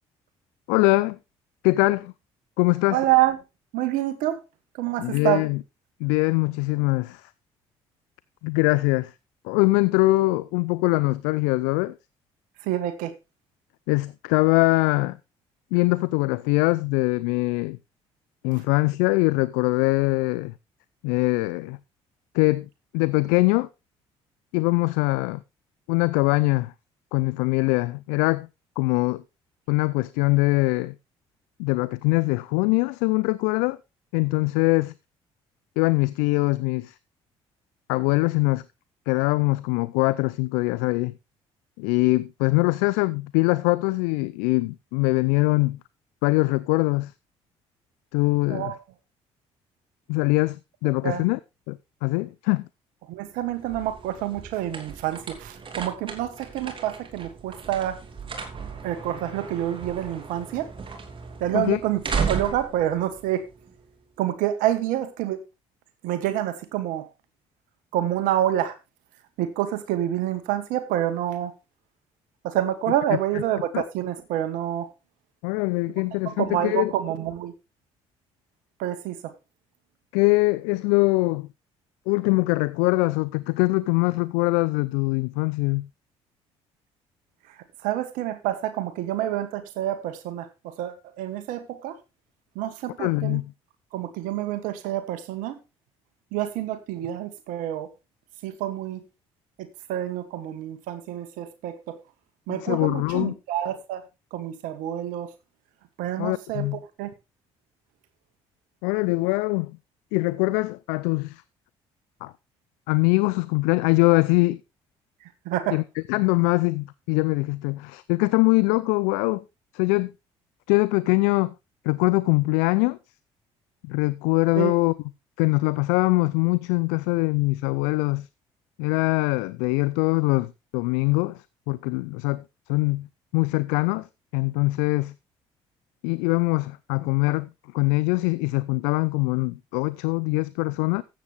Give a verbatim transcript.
Hola, ¿qué tal? ¿Cómo estás? Hola, muy bien, ¿y tú? ¿Cómo has estado? Bien, bien, muchísimas gracias. Hoy me entró un poco la nostalgia, ¿sabes? Sí, ¿de qué? Estaba viendo fotografías de mi infancia y recordé eh, que de pequeño íbamos a una cabaña con mi familia. Era como una cuestión de, de vacaciones de junio, según recuerdo. Entonces iban mis tíos, mis abuelos y nos quedábamos como cuatro o cinco días ahí. Y pues no lo sé, o sea, vi las fotos y, y me vinieron varios recuerdos. ¿Tú eh, Oh, salías de ya. vacaciones? ¿Así? Honestamente no me acuerdo mucho de mi infancia. Como que no sé qué me pasa que me cuesta recordar lo que yo vivía de mi infancia. Ya lo Ok, hablé con mi psicóloga, pero no sé. Como que hay días que me, me llegan así como, como una ola de cosas que viví en la infancia, pero no. O sea, me acuerdo de haber ido de vacaciones, pero no, órale, qué no tengo interesante. como algo ¿Qué, como muy preciso. qué es lo último que recuerdas o qué, qué es lo que más recuerdas de tu infancia? ¿Sabes qué me pasa? Como que yo me veo en tercera persona. O sea, en esa época, no sé por qué, Órale, como que yo me veo en tercera persona, yo haciendo actividades, pero sí fue muy extraño como mi infancia en ese aspecto. Me se acuerdo mucho en borró. mi casa, con mis abuelos, pero no sé Órale, por qué. órale, wow. ¿Y recuerdas a tus a- amigos, sus cumpleaños? Ah, yo así inventando más y, y ya me dijiste. Es que está muy loco, wow. O sea, yo, yo de pequeño recuerdo cumpleaños, Sí, recuerdo que nos la pasábamos mucho en casa de mis abuelos. Era de ir todos los domingos, porque, o sea, son muy cercanos. Entonces í- íbamos a comer con ellos y, y se juntaban como en ocho, diez personas.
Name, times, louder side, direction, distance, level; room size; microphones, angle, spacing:
voice 1, 0.7-1.2 1.6-2.1 2.6-3.0 5.0-5.6 6.0-7.3 8.4-9.1 9.4-11.9 13.9-15.2 15.7-17.8 18.4-20.5 21.0-21.8 22.3-22.7 22.9-23.7 24.5-25.4 25.9-26.7 27.1-28.5 28.8-29.2 29.7-30.9 31.6-33.8 34.1-34.9 35.8-36.9 37.9-38.6 39.1-41.1 41.8-45.8 46.2-47.1 48.1-48.7 50.1-51.4 51.7-52.7 61.5-61.8 73.7-73.8 75.4-76.9 80.1-81.5 82.1-85.9 93.0-93.4 102.5-103.3 106.2-106.8 108.8-109.8 110.1-111.4 112.2-112.3 112.9-114.6 115.7-115.8 116.1-119.4 119.7-120.1 120.7-121.5 121.8-123.0 123.8-124.9 125.4-128.3 128.8-132.4 132.7-133.1 133.3-134.1 134.3-135.1 136.0-141.0, left 24 dB, 80° left, 0.4 m, -22 dB
voice 2, 2.9-3.4 3.7-4.4 4.8-5.4 12.6-13.1 48.5-48.8 51.0-51.3 53.1-58.0 58.8-60.7 61.4-62.0 62.3-63.5 64.2-65.4 66.0-67.1 67.9-68.8 69.4-71.5 72.4-74.9 76.2-77.5 78.8-79.3 87.8-92.0 92.5-93.4 93.9-95.6 96.3-97.9 98.4-99.0 99.9-102.0 102.5-104.0 104.3-105.3 106.0-107.1 115.2-115.8 124.5-124.7, right 12 dB, 75° right, 1.4 m, -27 dB
sound 1, 53.3-64.1, right 5 dB, 40° right, 3.1 m, -35 dB
13.5 x 8.5 x 3.4 m
hypercardioid pair, 55°, 14 cm